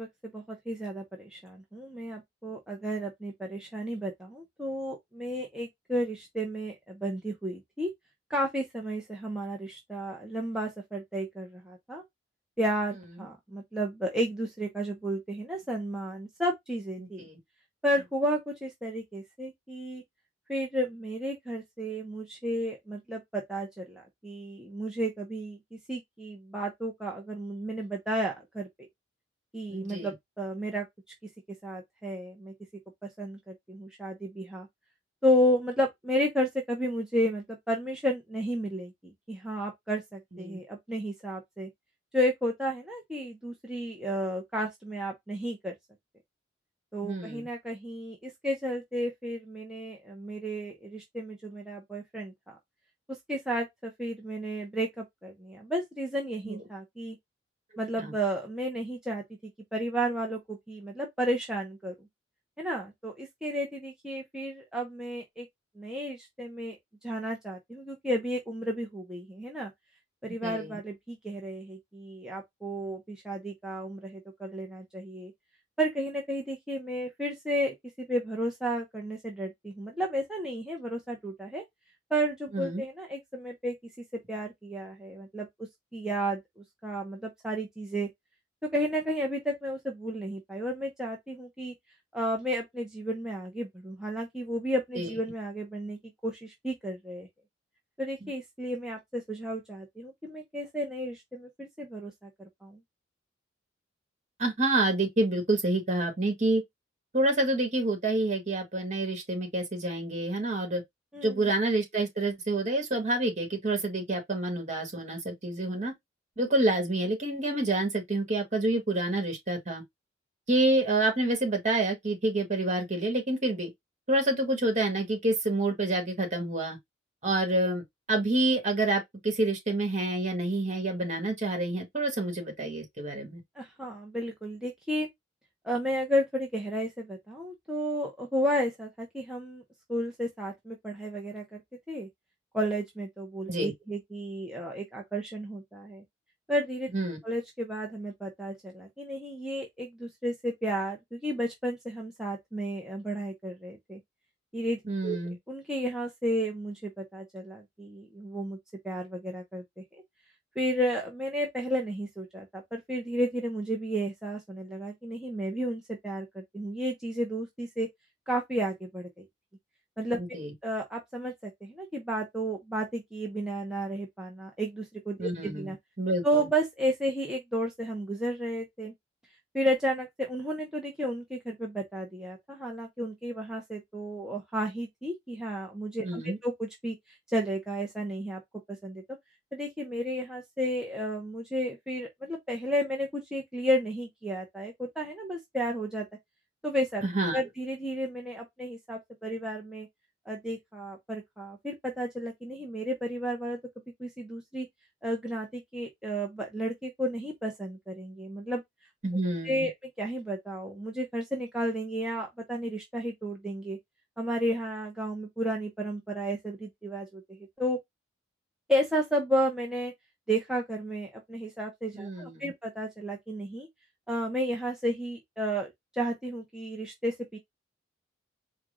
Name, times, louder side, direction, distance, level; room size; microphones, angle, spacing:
voice 1, 0.0-7.9 8.3-12.0 12.6-17.3 17.8-20.0 20.5-28.9 29.5-30.9 31.6-32.5 33.2-34.7 35.2-41.7 42.1-45.7 46.9-52.6 53.3-57.2 57.8-59.2 59.7-61.9 62.6-65.5 65.8-66.8 67.0-69.7 70.2-75.3 75.8-81.6 82.1-83.7 84.1-85.5 85.9-88.1 88.6-91.7 92.1-97.3 98.0-102.8 111.1-111.5 133.6-135.1 135.6-139.6 139.9-141.6 141.9-142.1 142.5-146.0 146.5-146.9 147.2-154.0 154.5-155.2 155.5-158.6 158.8-160.0 160.6-167.9 168.3-169.3 170.0-170.2 170.6-175.8 176.2-178.9 179.5-187.0 187.3-188.4 188.7-189.0 189.5-196.1 196.6-197.0 197.3-199.9 200.3-203.6 204.0-204.7 205.0-208.6 209.4-209.7 210.0-213.8 214.2-217.2 217.6-217.8 218.7-219.9 220.3-223.7 224.1-227.4, equal, 5° right, 0.9 m, -32 dB
voice 2, 17.0-17.4 29.7-30.1 40.4-40.6 47.0-47.5 56.5-56.6 58.0-58.1 70.4-70.8 82.5-82.8 95.0-95.1 104.4-106.6 107.1-110.8 111.2-115.9 116.4-119.8 120.5-123.7 124.1-126.8 127.2-127.8 128.1-133.4 143.5-143.7 146.9-147.2 154.9-155.4 170.2-170.5 175.2-176.5 186.0-186.4 197.0-197.4 209.0-209.7 221.9-222.5, right 2 dB, 40° right, 2.0 m, -28 dB
4.6 x 2.4 x 3.7 m
head